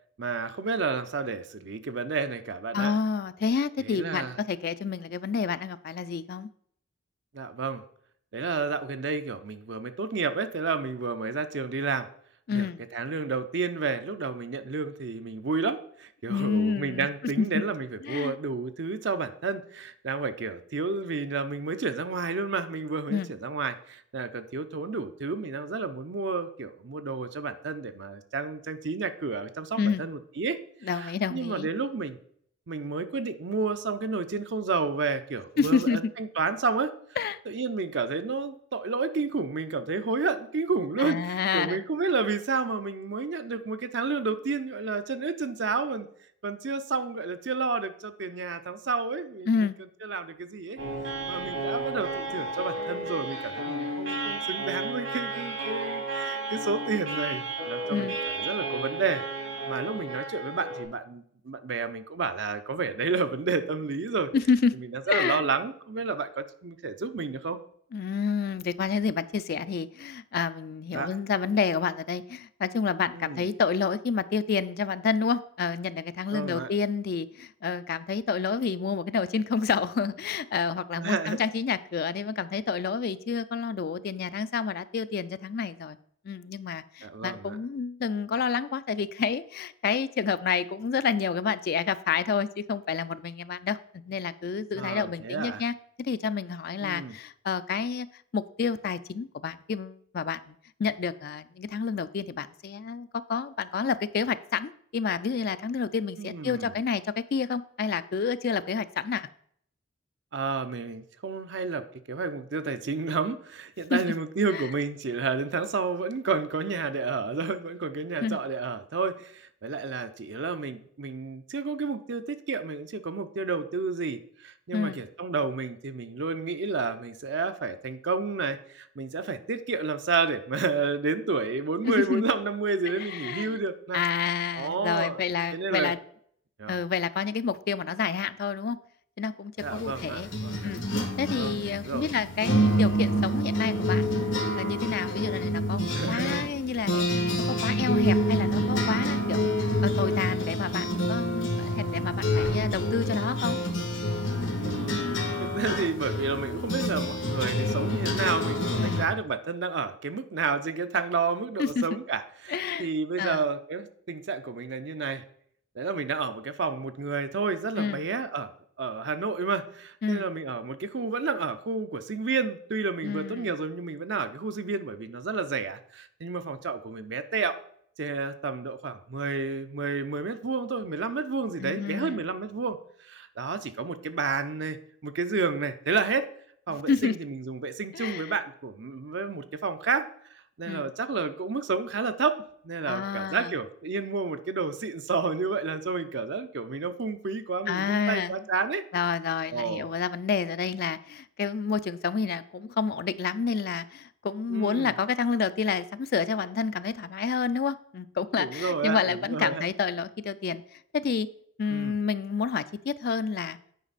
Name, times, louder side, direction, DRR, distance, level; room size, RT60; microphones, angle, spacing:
voice 1, 0.2-2.9 3.8-4.4 7.3-7.8 8.3-12.1 12.5-12.7 12.9-30.6 30.9-32.2 32.7-36.9 37.5-46.1 46.4-49.7 50.0-50.8 51.3-59.2 59.7-64.3 65.1-67.6 70.9-71.1 73.1-73.4 76.3-76.7 81.0-81.4 87.0-87.6 94.8-95.6 96.8-97.1 106.2-106.7 110.3-134.0 134.5-135.2 135.5-135.9 136.6-136.8 139.6-140.7 141.4-142.1 145.9-146.5 154.6-155.1 155.4-165.2 165.8-168.5 168.8-177.6 178.0-182.8 183.1-184.8 185.0-186.3 186.7-190.1 190.6-198.8 199.5-199.9 204.5-204.9 208.4-209.6 211.7-211.9, right 4 dB, 65° right, 11 dB, 0.6 m, -30 dB
voice 2, 2.7-6.5 12.5-12.8 16.3-17.1 17.4-17.6 18.0-18.3 23.1-23.3 29.8-30.0 30.8-31.7 35.6-36.0 37.2-37.4 41.0-41.8 49.5-49.8 57.9-58.1 64.3-64.7 65.1-65.5 67.9-86.0 86.2-98.1 98.3-100.5 100.8-109.3 113.9-114.0 114.5-114.7 118.2-118.4 124.7-125.0 131.9-132.2 133.0-133.6 133.9-136.0 136.7-138.8 139.2-140.3 140.6-140.8 141.2-144.3 144.6-145.8 146.1-147.0 147.4-153.6 158.8-159.0 161.6-161.8 162.5-162.9 163.2-163.4 167.8-168.0 170.0-170.3 173.0-173.5 181.6-182.2 186.9-187.1 187.9-188.3 190.7-190.9 192.9-193.5 197.7-198.3 198.9-210.6 210.9-211.3 211.6-213.6, left 6 dB, 55° left, 15 dB, 0.4 m, -29 dB
sound 1, 50.8-60.8, right 2 dB, 85° right, 3.5 m, -33 dB
sound 2, 139.6-159.1, equal, 85° left, 1.4 m, -27 dB
9.1 x 5.1 x 4.1 m, 0.64 s
head